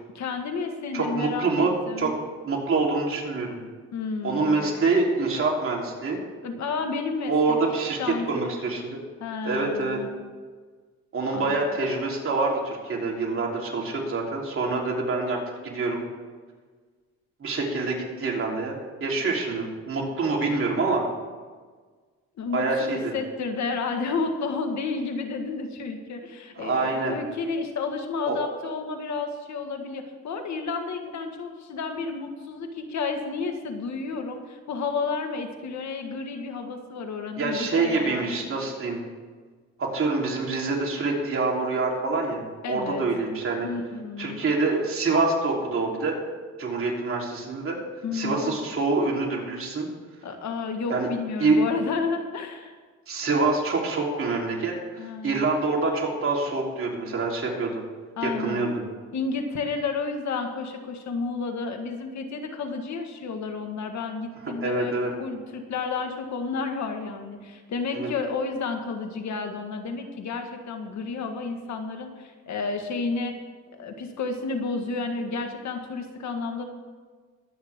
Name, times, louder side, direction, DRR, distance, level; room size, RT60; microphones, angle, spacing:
voice 1, 0.1-2.1 3.9-4.6 6.4-7.6 8.0-8.6 9.2-10.1 11.3-11.6 22.4-38.4 42.6-43.0 43.6-44.4 48.0-48.5 50.2-52.7 55.0-55.5 58.2-58.7 59.1-64.9 65.2-73.3 73.7-76.6, left 4 dB, 65° left, 5 dB, 1.7 m, -31 dB
voice 2, 0.9-1.7 2.0-2.1 2.4-3.6 4.2-6.2 7.3-9.0 9.4-10.0 11.1-15.4 15.6-16.0 17.4-21.0 22.5-23.1 26.6-27.2 28.3-28.4 37.4-39.0 39.8-43.7 44.2-46.2 46.6-47.8 48.1-49.9 50.9-51.1 51.4-51.6 53.1-54.7 55.2-57.8 58.2-58.8 64.6-65.2 67.9-68.1, right 3 dB, 45° right, -2 dB, 3.5 m, -26 dB
22.5 x 8.7 x 3.7 m, 1.5 s
cardioid pair, 90°, 30 cm